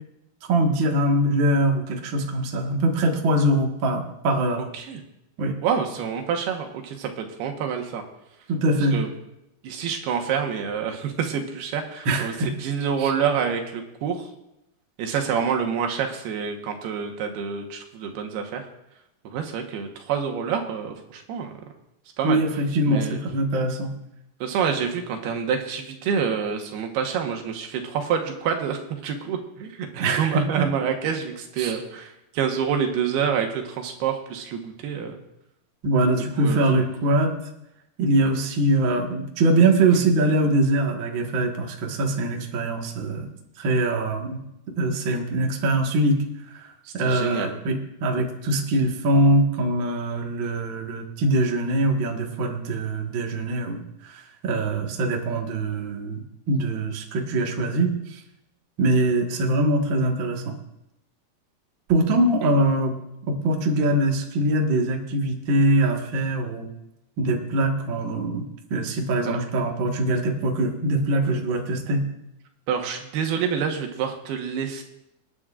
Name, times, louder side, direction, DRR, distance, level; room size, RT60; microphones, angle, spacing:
voice 1, 0.5-4.6 5.4-5.5 8.5-9.0 12.0-12.5 13.0-13.1 22.2-23.9 30.0-30.7 31.6-31.8 35.8-37.4 38.0-43.3 43.6-44.4 44.7-46.2 46.5-46.7 46.9-58.2 58.8-60.5 61.9-62.9 63.3-66.7 67.2-68.4 68.7-72.0, right 1 dB, 50° right, 1 dB, 1.4 m, -23 dB
voice 2, 5.6-8.0 8.9-9.1 9.6-14.3 15.0-18.7 19.2-21.5 22.2-22.4 22.8-23.2 24.4-35.2 36.4-36.9 46.9-47.6 62.4-62.5 69.2-69.4 72.7-74.8, right 7 dB, 85° right, 4 dB, 3.2 m, -27 dB
26.5 x 9.6 x 2.5 m, 0.85 s
omnidirectional pair, 4.5 m